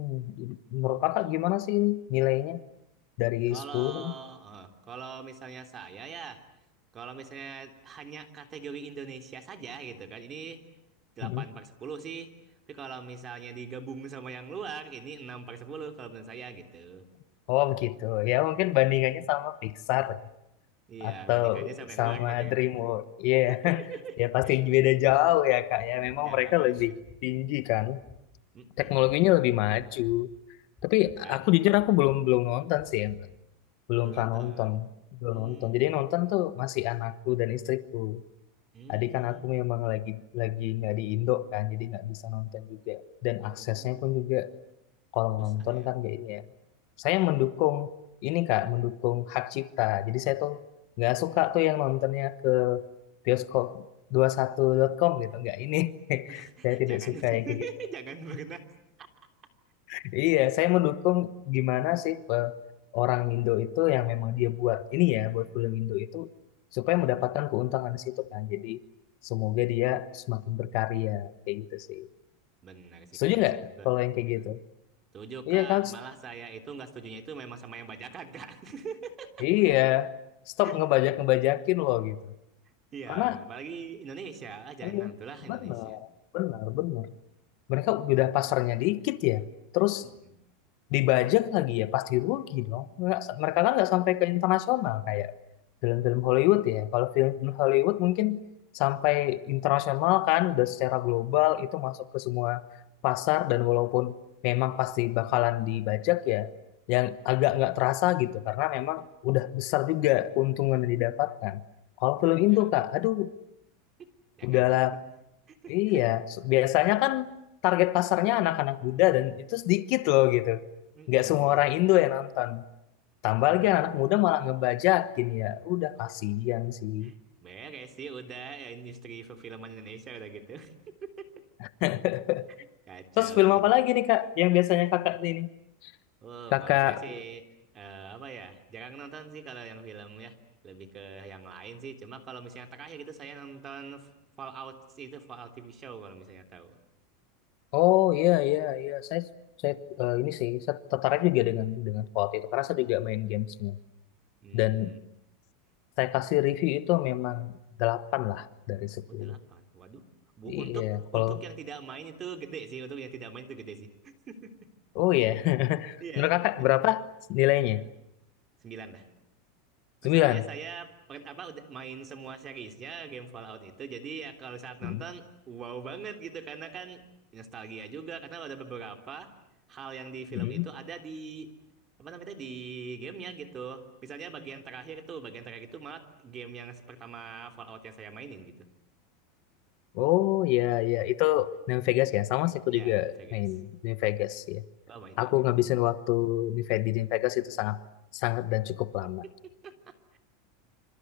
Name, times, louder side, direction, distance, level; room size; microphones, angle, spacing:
voice 1, 0.0-2.6 3.2-4.1 11.2-11.4 17.5-20.2 21.0-21.7 22.0-23.8 24.2-26.9 27.2-28.0 28.8-30.3 30.8-33.2 33.9-38.2 38.9-44.5 45.1-46.4 47.0-47.9 48.2-50.6 51.0-52.9 53.2-53.8 54.1-57.6 59.9-62.6 62.9-66.3 66.7-68.8 69.2-72.1 73.1-74.6 75.5-75.9 79.4-80.1 80.6-82.2 83.1-83.4 84.8-85.1 85.5-86.1 86.3-87.1 87.7-89.5 89.7-90.1 90.9-95.3 95.8-98.4 98.7-102.6 103.0-104.1 104.4-106.5 106.9-111.6 112.0-113.3 114.4-115.0 115.7-117.3 117.6-120.7 121.1-122.6 123.2-127.1 131.8-132.5 133.2-135.5 135.8-135.9 136.5-137.0 147.7-149.3 149.6-153.8 154.5-155.0 156.0-159.3 160.5-161.4 164.9-167.9 170.0-170.4 174.8-175.0 180.3-180.7 189.9-194.6 195.2-197.8 198.1-199.2, left 17 dB, 55° left, 1.1 m, -26 dB
voice 2, 3.5-6.4 6.9-10.6 11.2-12.3 12.7-17.0 19.0-19.1 20.9-22.8 23.4-24.2 24.4-24.6 26.0-26.9 28.5-29.3 31.2-31.6 33.9-34.8 35.3-35.8 38.7-39.6 43.5-44.2 45.4-45.9 56.3-58.6 59.0-59.1 66.9-67.1 72.6-73.9 74.4-74.5 75.1-79.5 80.6-80.8 82.9-86.0 90.0-90.3 112.4-112.6 114.0-114.1 114.4-114.7 115.5-116.0 121.0-121.6 123.4-123.8 127.0-131.3 132.9-133.6 136.2-137.5 137.7-144.1 144.4-146.8 154.4-155.1 159.1-160.0 160.4-164.5 166.0-166.3 166.6-166.8 168.6-169.0 170.0-177.0 177.3-179.3 179.7-181.5 182.0-188.7 192.7-193.4 194.9-195.4 199.4-200.2, right 5 dB, 25° right, 3.3 m, -43 dB
sound 1, 26.1-26.2 26.8-27.2 27.8-28.2 28.8-29.2 29.8-30.2 30.8-31.2 31.8-32.2 32.8-33.2, left 5 dB, 15° left, 6.4 m, -52 dB
27.0 x 26.5 x 8.2 m
supercardioid pair, 140°, 0 cm